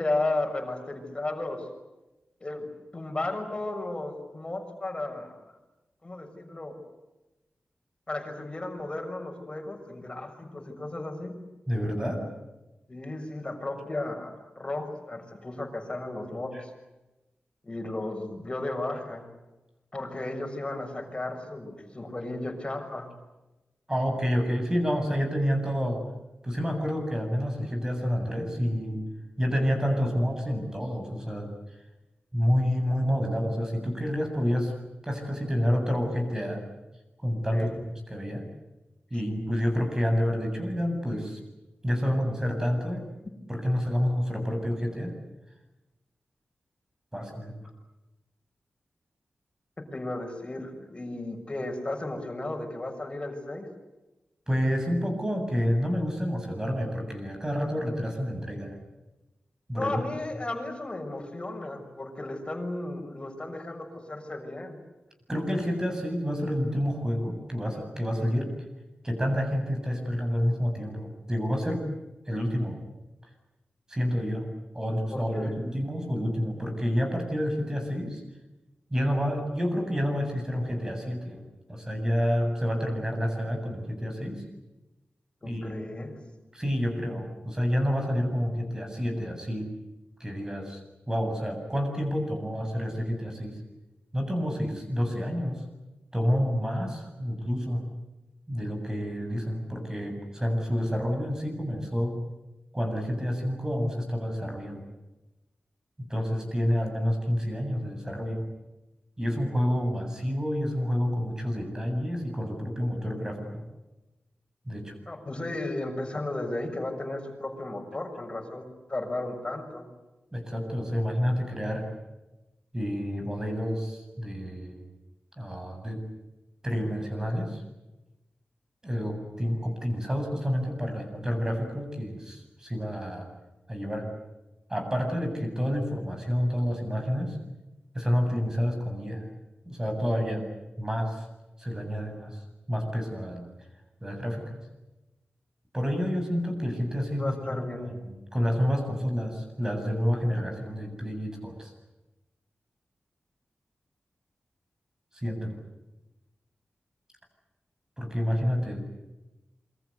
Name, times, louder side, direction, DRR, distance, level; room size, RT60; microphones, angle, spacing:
voice 1, 0.0-1.7 2.4-2.7 2.9-5.4 6.0-6.8 8.1-11.4 12.9-16.7 17.6-19.3 19.9-23.1 37.5-37.7 49.9-53.7 59.7-64.8 75.1-75.5 85.4-86.1 115.1-119.9 147.2-148.0, left 2 dB, 25° left, 3 dB, 6.5 m, -34 dB
voice 2, 11.7-12.2 23.9-26.0 26.4-29.0 29.4-31.5 32.3-34.7 35.0-36.6 37.2-38.4 39.1-41.4 41.8-43.0 43.5-45.1 47.1-47.5 54.5-58.7 59.7-59.9 65.3-68.5 69.0-71.9 72.3-72.8 73.9-74.4 74.7-78.2 78.9-81.4 81.7-84.4 85.4-86.1 86.5-89.7 90.2-90.8 91.1-93.5 94.1-95.6 96.1-97.8 98.5-102.2 102.7-104.9 106.1-108.4 109.2-113.6 114.7-114.9 120.3-121.8 122.7-124.8 125.4-126.0 126.6-127.6 128.8-133.3 133.7-134.1 134.7-137.4 137.9-139.2 139.6-140.4 140.8-141.3 141.6-142.4 142.7-143.5 144.0-144.6 145.7-151.7 155.1-155.6 158.0-158.8, equal, 15° right, 4 dB, 7.9 m, -29 dB
27.5 x 24.0 x 8.2 m, 1.0 s
wide cardioid pair, 115°, 4 cm